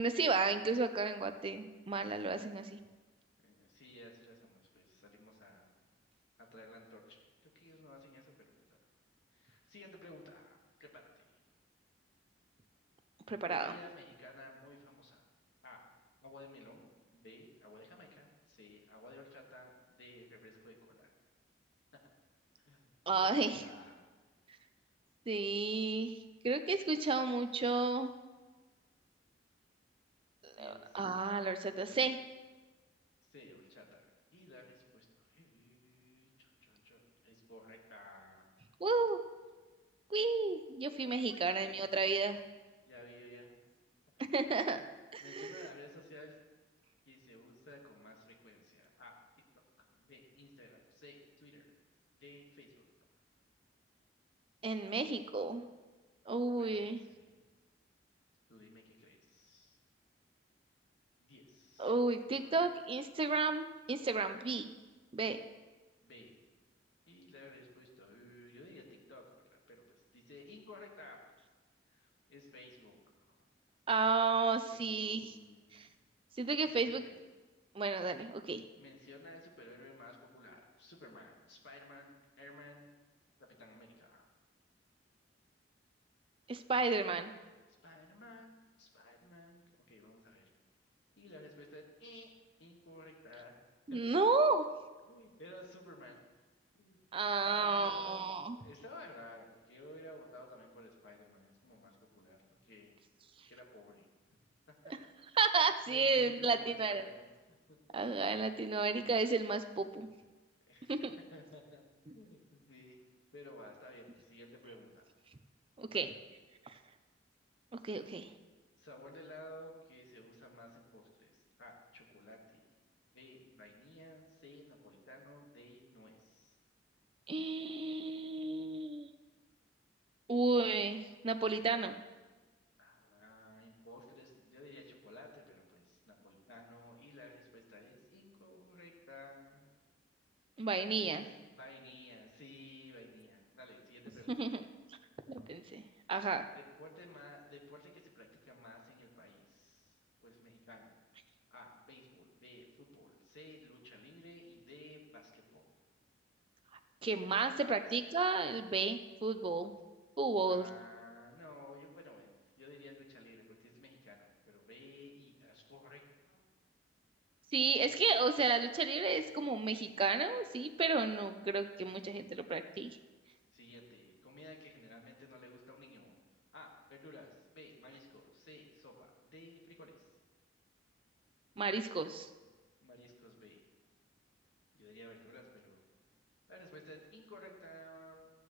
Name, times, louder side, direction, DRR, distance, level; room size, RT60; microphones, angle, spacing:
voice 1, 0.0-2.8 13.3-13.7 23.1-23.6 25.3-26.2 26.4-28.1 30.4-32.2 38.8-39.2 40.1-42.4 44.3-44.8 45.1-45.7 54.6-55.7 56.3-57.0 61.8-64.7 65.1-65.4 73.9-75.3 75.7-75.9 76.4-77.0 77.7-78.6 86.5-87.3 93.9-94.7 97.1-98.6 105.4-107.0 107.9-110.1 110.9-111.2 115.8-116.1 116.7-116.8 117.8-118.3 127.3-129.1 130.3-132.0 140.6-141.2 144.3-144.6 145.3-145.8 146.1-146.4 157.0-159.7 160.2-160.7 167.5-172.9 181.6-182.3, right 4 dB, 30° right, 9 dB, 0.5 m, -33 dB
voice 2, 3.4-5.7 6.4-8.8 9.3-11.2 13.4-15.3 15.6-15.8 16.2-21.1 22.6-24.0 30.5-31.0 31.8-32.1 33.3-34.0 34.3-38.4 41.3-41.7 42.8-43.5 44.1-44.2 44.7-44.8 45.2-46.3 47.0-49.2 49.9-51.7 52.1-52.8 56.6-57.4 58.5-59.8 61.2-61.9 62.2-62.7 64.0-64.2 66.0-66.3 67.1-71.2 71.9-73.0 73.3-73.4 74.7-75.9 76.6-77.1 78.8-82.9 83.4-84.3 87.8-90.5 91.2-92.3 92.6-93.5 93.9-94.2 95.0-96.2 96.7-97.1 97.4-98.3 98.6-102.9 103.5-104.1 104.7-105.1 105.9-107.8 110.7-111.0 111.3-111.8 112.1-113.0 113.3-115.0 115.8-116.1 118.7-122.6 123.1-126.5 132.8-139.7 140.9-144.5 146.4-151.0 151.5-155.7 157.3-158.1 160.4-162.3 162.6-166.4 167.5-168.0 168.9-169.3 173.5-176.1 176.5-180.1 182.8-183.6 184.7-185.8 186.5-188.3, left 1 dB, 85° left, 0 dB, 1.8 m, -55 dB
14.5 x 9.1 x 3.1 m, 1.3 s
head